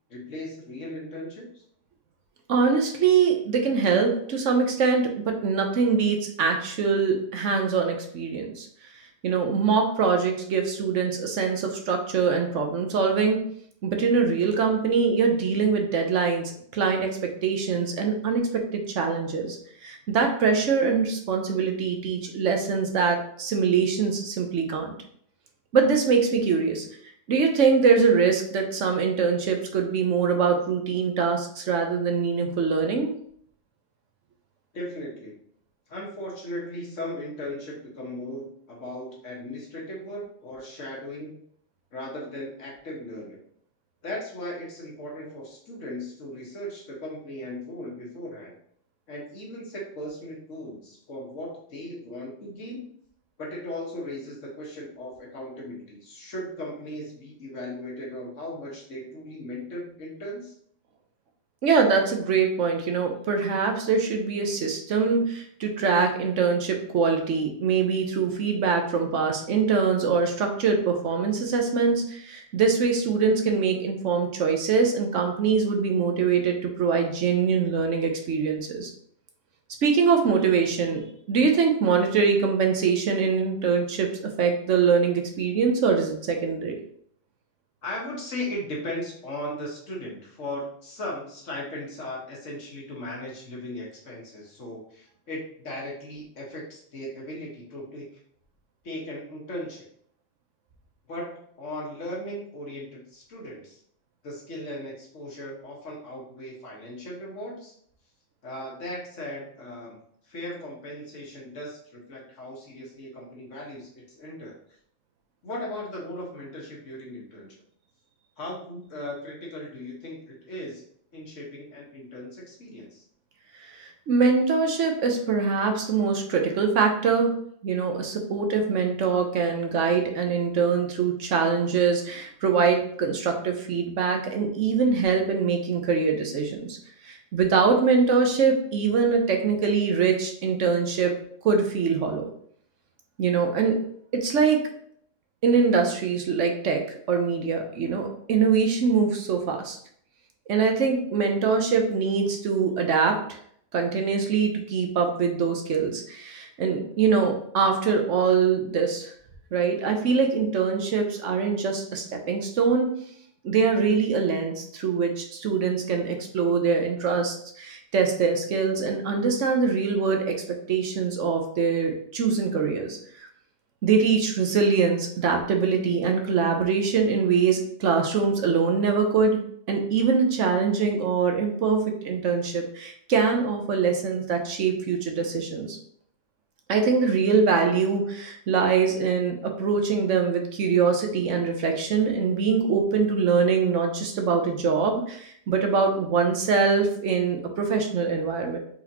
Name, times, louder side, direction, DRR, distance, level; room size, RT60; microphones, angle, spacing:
voice 1, 0.1-1.5 34.7-35.4 35.9-41.4 41.9-43.4 44.0-48.5 49.1-52.9 53.4-60.5 87.8-98.1 98.8-99.9 101.1-103.8 104.2-107.7 108.4-110.0 110.3-114.5 115.4-117.5 118.4-120.8 121.1-123.0, left 1 dB, 75° left, -3 dB, 1.7 m, -37 dB
voice 2, 2.5-8.7 9.2-13.4 13.8-19.6 19.8-24.9 25.7-26.8 27.3-33.1 61.6-78.9 79.8-86.8 123.6-127.3 127.6-136.8 137.0-141.2 141.4-142.2 143.2-143.8 144.1-144.6 145.4-149.8 150.5-153.2 153.7-159.1 159.5-162.9 163.4-170.3 170.7-173.3 173.8-179.4 179.7-185.8 186.7-198.6, right 5 dB, 75° right, 4 dB, 1.1 m, -23 dB
4.5 x 4.0 x 2.8 m, 0.64 s
omnidirectional pair, 1.3 m